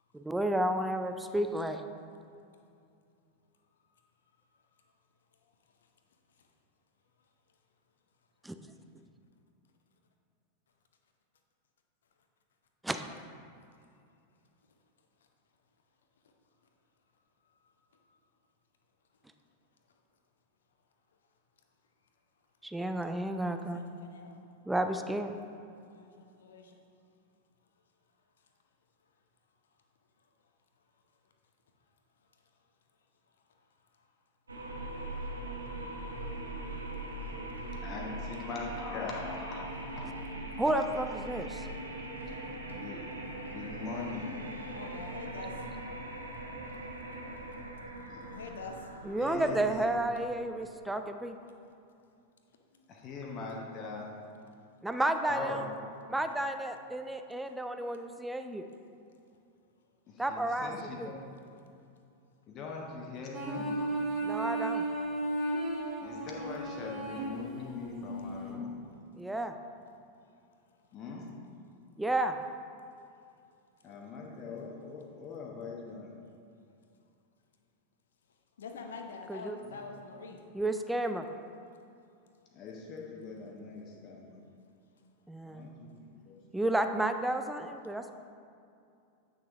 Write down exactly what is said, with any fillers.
Wait, I don't have it speak right. She ain't gonna, he ain't gonna come. Robbie scared. Who the fuck is this? Good morning. You don't get the hell out of here, you be stalking people. Here, Magda. Now, Magda, oh. Magda ain't, ain't, ain't the only one who's seeing you. Stop harassing people. You don't want to hear me? No, I don't. Instead of what should remove me from my room? Yeah. Hmm? Yeah. Uh, Magda, what, what about you? That's not Magda. Because you, you're a scammer. I swear to God, I'm not a scammer. Yeah. You like Magda or something? That's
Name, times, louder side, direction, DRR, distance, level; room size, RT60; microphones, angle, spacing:
voice 1, 0.1-1.8 8.4-8.5 12.8-13.0 22.6-23.8 24.7-25.4 40.6-41.7 49.0-51.4 54.8-55.6 56.1-58.7 60.2-60.7 61.0-61.1 64.2-64.8 69.2-69.5 72.0-72.4 79.3-79.6 80.5-81.3 85.3-85.7 86.5-88.1, right 1 dB, 5° right, 7 dB, 0.4 m, -31 dB
voice 2, 23.7-24.4 25.9-26.8 44.7-45.5 48.3-48.8 78.6-80.4, left 4 dB, 65° left, 4 dB, 0.8 m, -45 dB
sound 1, 34.5-50.4, right 1 dB, 75° right, 0.9 m, -41 dB
voice 3, 37.8-39.7 39.9-40.1 42.4-43.0 43.4-44.4 46.7-47.2 48.1-48.2 49.2-50.1 52.9-54.1 55.3-55.8 60.1-61.2 62.5-63.7 66.0-68.7 70.9-71.3 73.8-76.1 79.6-79.8 82.5-84.4 85.4-86.4, left 3 dB, 35° left, -1 dB, 1.0 m, -42 dB
sound 2, 63.3-68.5, right 1 dB, 20° right, 1.8 m, -34 dB
8.7 x 6.2 x 3.6 m, 2.5 s
figure-of-eight pair, 90°, 0 cm